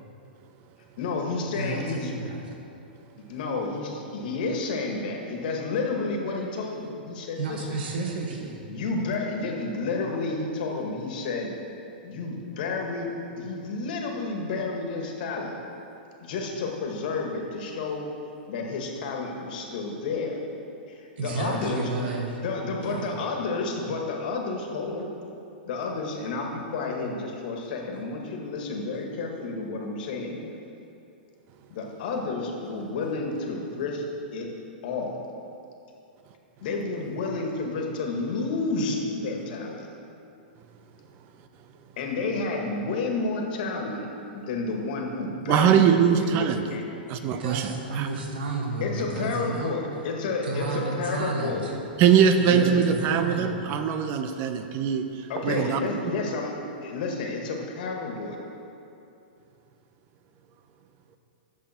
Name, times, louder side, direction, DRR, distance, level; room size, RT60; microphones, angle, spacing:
voice 1, 1.0-2.1 3.1-7.8 8.7-11.5 12.0-15.6 16.2-18.1 18.5-20.4 20.9-21.9 22.4-25.1 25.6-30.5 31.7-34.0 34.3-34.5 34.8-35.3 36.6-39.9 42.0-44.1 44.3-46.8 48.8-51.7 52.5-52.7 55.3-56.5 56.8-58.4, left 3 dB, 60° left, 1 dB, 1.7 m, -31 dB
voice 2, 1.5-2.5 7.4-8.6 21.2-22.4 22.8-23.1 47.4-49.7 50.4-51.7 52.4-53.5, right 3 dB, 75° right, 0 dB, 1.5 m, -31 dB
voice 3, 45.5-46.6 47.1-48.1 52.0-55.8, right 8 dB, 40° right, 8 dB, 0.8 m, -22 dB
11.5 x 7.3 x 4.4 m, 2.8 s
hypercardioid pair, 135°, 5 cm